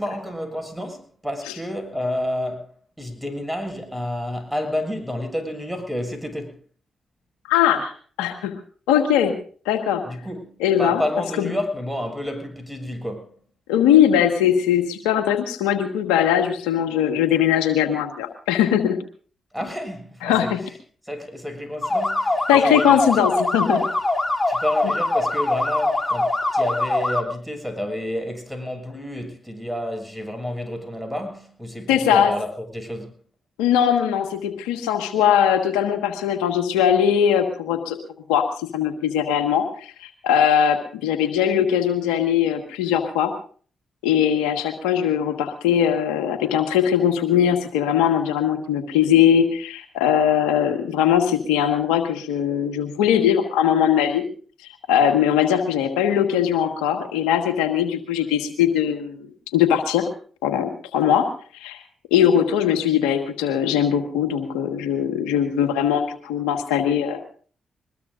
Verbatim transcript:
marrant comme coïncidence parce que euh, je déménage à Albany dans l'État de New York euh, cet été. Ah! Ok, d'accord. Du coup, Et pas, pas ben, loin parce de que New York, mais bon, un peu la plus petite ville, quoi. oui, bah c'est c'est super intéressant parce que moi du coup bah là justement je, je déménage également à New York. Ah ouais, ah, sacré, sacré, sacrée coïncidence. Sacrée Tu, coïncidence. tu pars à New York parce que vraiment, quand tu y avais habité, ça t'avait extrêmement plu et tu t'es dit, ah, j'ai vraiment envie de retourner là-bas, ou c'est C'est plus de par ça. la force des choses? Non, non, non, c'était plus un choix euh, totalement personnel. Enfin, j'y suis allée euh, pour, pour voir si ça me plaisait réellement. Euh, J'avais déjà eu l'occasion d'y aller euh, plusieurs fois. Et à chaque fois, je repartais euh, avec un très très bon souvenir. C'était vraiment un environnement qui me plaisait. Euh, vraiment, c'était un endroit que je, je voulais vivre un moment de ma vie. Euh, mais on va dire que j'avais pas eu l'occasion encore. Et là, cette année, du coup, j'ai décidé de, de partir pendant trois mois. Et au retour, je me suis dit, bah écoute, euh, j'aime beaucoup, donc euh, je, je veux vraiment du coup m'installer euh,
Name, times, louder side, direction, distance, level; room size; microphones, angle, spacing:
voice 1, 0.0-6.6 10.0-13.3 19.5-20.8 21.1-23.0 24.5-33.1, left 1 dB, ahead, 6.9 m, -30 dB
voice 2, 7.5-7.9 8.2-8.5 8.9-9.3 9.6-10.0 10.6-11.0 11.4-11.5 13.7-19.0 20.2-20.6 22.5-23.8 31.9-32.3 33.6-38.0 38.3-43.3 44.0-54.2 54.6-60.1 60.4-61.3 61.5-61.8 62.1-67.2, left 9 dB, 90° left, 1.5 m, -20 dB
sound 1, 21.8-27.2, left 2 dB, 20° left, 3.1 m, -23 dB
23.0 x 20.5 x 2.6 m
hypercardioid pair, 45°, 0 cm